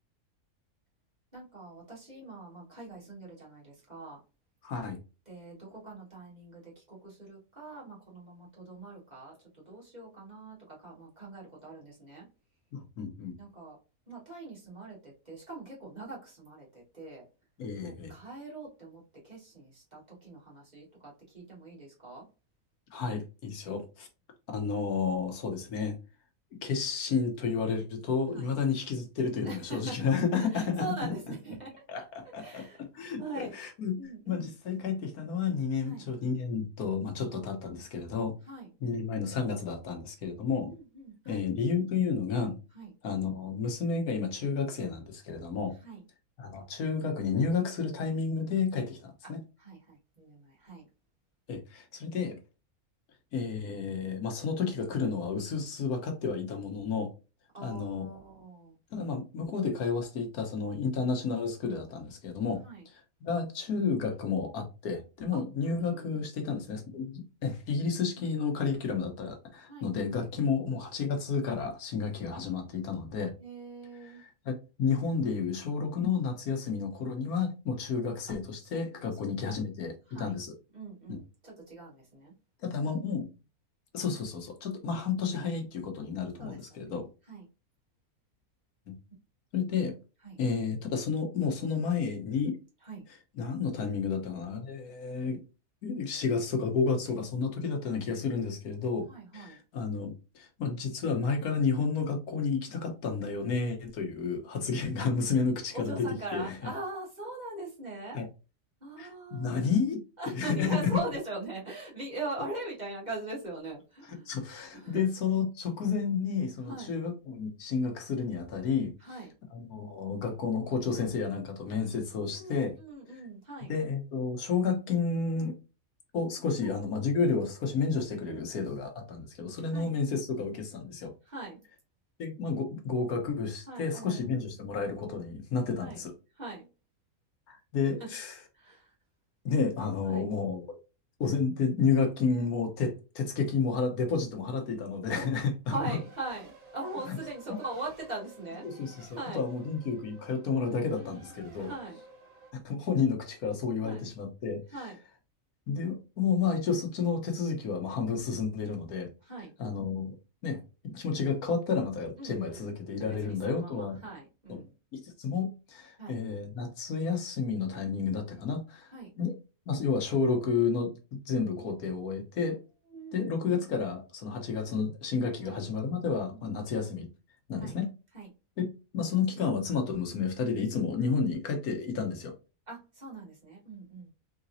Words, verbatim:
なんか私今、まあ、海外住んでるじゃないですか。はい。で、どこかのタイミングで帰国するか、まあ、このままとどまるか、ちょっとどうしようかなとかか、まあ、考えることあるんですね。うんうんうん。なんか、まあ、タイに住まれてて、しかも結構長く住まれてて、えこうえ、帰ろうって思って決心した時の話とかって聞いてもいいですか？はい、いいですよ。あのーそうですね。決心と言われると、はい。未だに引きずってるというのが正直そうなんですな。ね。はい。うんうんまあ、うん。実際帰ってきたのはにねん、はい。ちょうどにねんと、まあ、ちょっと経ったんですけれど、はい。にねんまえのさんがつだったんですけれどうんも、うん。はい。えー理由というのが、はい。あの、娘が今中学生なんですけれども、はい。あの、中学に入学するタイミングで帰ってきたんですあ、ね。はいはい。にねんまえ。はい。え、それで、えーまあ、その時が来るのは薄々分かってはいたものの、ああの、あ。ただまあ、向こうで通わせていたそのインターナショナルスクールだったんですけれども、はい。が中学もあって、であ、も入学していたんですね。え、イギリス式のカリキュラムだったはい。ので、楽器ももうはちがつから新学期が始まっていたので、えー、え日本でいう小ろくの夏休みの頃には、もう中学生あ、として学校に行き始めていたはい。んです。うんうん。うん。ちょっと違うんですね。ただまあもう、そうそうそうそう、ちょっとまあ半年早いっていうことになるとそう思うんでですよね。すけれど、はい。うんそれで、はい。えーただその、もうその前に、はい。何のタイミングだったかなあれ、しがつとかごがつとかそんな時だったような気がするんですけれど、はいはい。あの、まあ、実は前から日本の学校に行きたかったんだよね、という発言が娘の口お嬢から出てきさんから。て、ああ、そうなんですね。はい何あって。あ。いや、そうでしょうね。び、いや、あれみたいな感じですよね。そうで、その直前に、そのはい。中学校に進学するにあたり、はい。あの、学校の校長先生やなんかと面接をしうんて、うんうん。はい。で、えっと、奨学金を少し、はい。あの、まあ、授業料を少し免除してくれる制度があったんですけど、それはい。の面接とかを受けてたんですよ。はい。で、まあ、ご合格しはい。て、少はい。し免除してもらえることになってたんはい。です。はい。で、ね、あの、はい。もう、お膳で入学金も手、手付金も払っ、デポジットも払っていたのであはい。の、はい。あ、もうすでにそこは終わってたんですね。そうそうそうそう、あはい。とはもう元気よく通ってもらうだけだったんですけれど、はい。本人の口からそう言われてはい。しまって、はい。で、もうまあ一応そっちの手続きはまあ半分進んでいるので、はい。あの、ね、気持ちが変わったらまたチェンマイうんうん。続けていられ別にるんだそのまま、よとは、はい。うん。言いつつも、はい。えー夏休みのタイミングだったかな。はい。に、まあ、要は小ろくの全部工程を終えて、で、ろくがつからそのはちがつの新学期が始まるまでは、まあ、夏休みなんではい。すね。はい。で、まあ、その期間は妻と娘ふたりでいつも日本に帰っていたんですよ。あ、そうなんですね。うんうん。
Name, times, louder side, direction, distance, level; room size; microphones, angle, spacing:
voice 1, 1.3-4.2 5.3-12.3 13.4-13.8 14.1-17.2 17.8-22.2 28.3-28.5 29.4-31.7 32.4-32.8 33.2-33.5 34.0-34.5 35.8-36.0 38.5-38.7 40.7-41.4 42.7-42.9 45.8-46.0 49.2-49.3 49.6-50.9 57.5-58.8 62.6-62.8 65.3-66.2 69.7-69.9 70.3-70.5 73.4-74.2 78.3-78.4 79.0-79.2 80.1-80.4 80.7-82.3 86.4-87.0 87.3-87.4 90.2-90.4 92.8-93.0 99.1-99.6 105.0-105.1 105.7-108.2 108.8-109.6 110.2-114.3 114.7-115.0 116.6-116.9 119.0-119.3 122.3-123.7 126.6-126.7 128.3-128.8 129.7-129.9 131.3-131.6 133.7-134.5 135.8-136.0 136.4-136.7 138.0-138.1 138.5-138.9 140.1-140.2 145.1-145.3 145.7-148.7 149.2-149.4 150.7-151.2 151.6-152.0 153.8-154.1 154.7-155.0 159.3-159.5 162.2-162.6 163.0-164.7 166.0-166.2 168.9-169.1 172.9-173.6 175.4-175.6 176.3-176.4 177.6-177.8 178.1-178.3 182.7-184.1, right 2 dB, 30° right, 2.0 m, -42 dB
voice 2, 4.6-5.0 12.7-13.4 17.6-18.1 22.9-24.1 24.5-26.0 26.6-30.9 31.9-32.6 32.9-34.0 34.3-38.4 38.8-40.7 41.3-42.6 43.0-45.7 46.4-49.4 51.5-52.4 53.3-57.1 57.6-58.2 58.9-73.3 74.0-80.6 81.1-81.2 82.6-83.3 83.9-87.1 88.9-89.0 89.5-90.0 90.4-92.6 93.3-95.4 95.8-99.1 99.3-106.7 108.1-108.3 109.0-111.0 114.3-118.9 119.5-122.7 123.7-125.5 126.1-131.1 132.2-136.1 137.5-138.4 139.4-140.7 141.2-146.0 147.1-147.2 148.6-151.7 152.6-154.6 155.7-159.1 159.6-160.2 160.4-164.0 164.5-164.6 164.9-169.3 169.7-172.6 173.1-177.1 177.5-177.9 178.6-182.3, left 5 dB, 85° left, 1.4 m, -31 dB
Race car auto racing, 145.8-152.5, right 3 dB, 70° right, 1.5 m, -53 dB
3.9 x 3.8 x 2.6 m
omnidirectional pair, 1.5 m